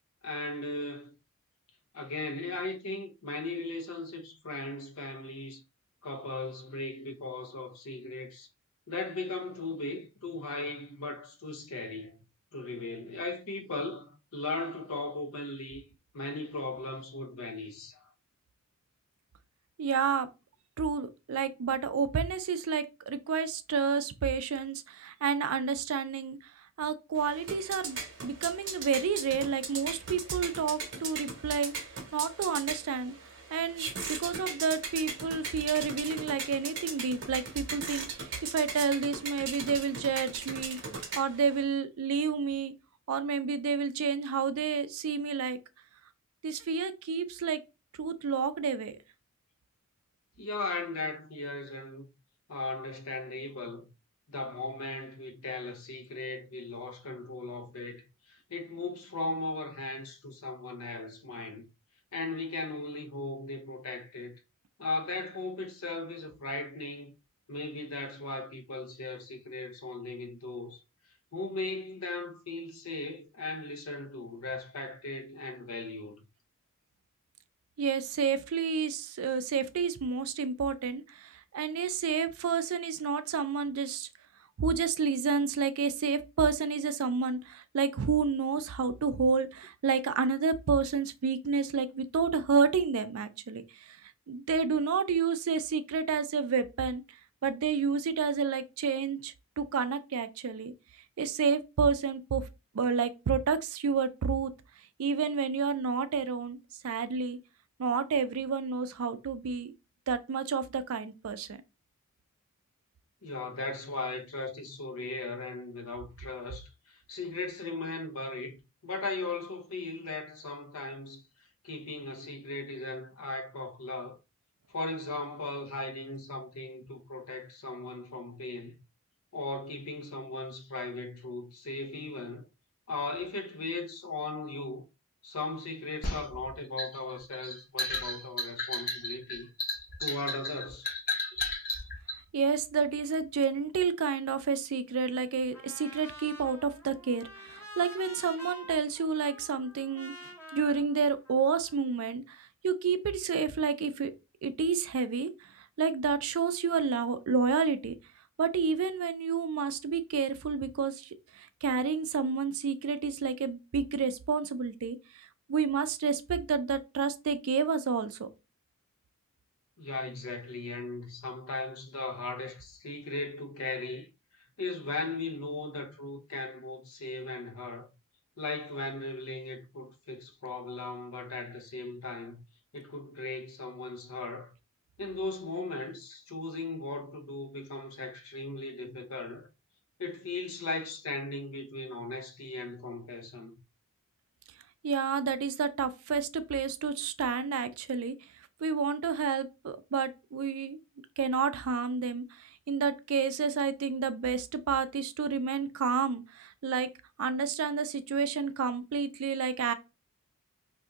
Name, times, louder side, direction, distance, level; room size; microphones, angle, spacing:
voice 1, 0.2-1.1 1.9-5.6 6.0-8.5 8.9-12.2 12.5-15.8 16.1-18.1 21.9-22.0 50.4-52.1 52.5-53.9 54.3-58.0 58.3-61.6 62.1-64.4 64.8-67.1 67.5-70.8 71.3-76.2 113.2-121.2 121.6-124.2 124.7-128.7 129.3-132.5 132.9-134.8 135.2-139.5 140.0-140.9 169.8-174.1 174.6-177.9 178.4-182.4 182.7-184.5 185.0-189.5 190.0-193.5, left 2 dB, 85° left, 0.8 m, -37 dB
voice 2, 19.8-20.3 20.8-26.4 26.8-31.7 32.1-33.2 33.5-40.8 41.2-42.7 43.1-45.6 46.4-47.6 48.0-49.0 77.8-84.1 84.6-94.0 94.3-97.0 97.4-100.7 101.2-102.5 102.7-104.5 105.0-106.6 106.8-107.4 107.8-109.7 110.1-111.6 142.3-150.1 150.5-154.1 154.4-155.3 155.6-157.9 158.4-161.1 161.4-168.3 194.8-198.2 198.6-200.8 201.2-206.9 207.2-209.7, right 5 dB, 85° right, 0.4 m, -30 dB
sound 1, 27.2-41.6, right 5 dB, 60° right, 0.9 m, -39 dB
sound 2, 136.0-142.2, left 2 dB, 40° left, 0.9 m, -34 dB
Trumpet, 145.5-151.8, left 1 dB, 10° left, 0.6 m, -48 dB
2.7 x 2.6 x 3.4 m
head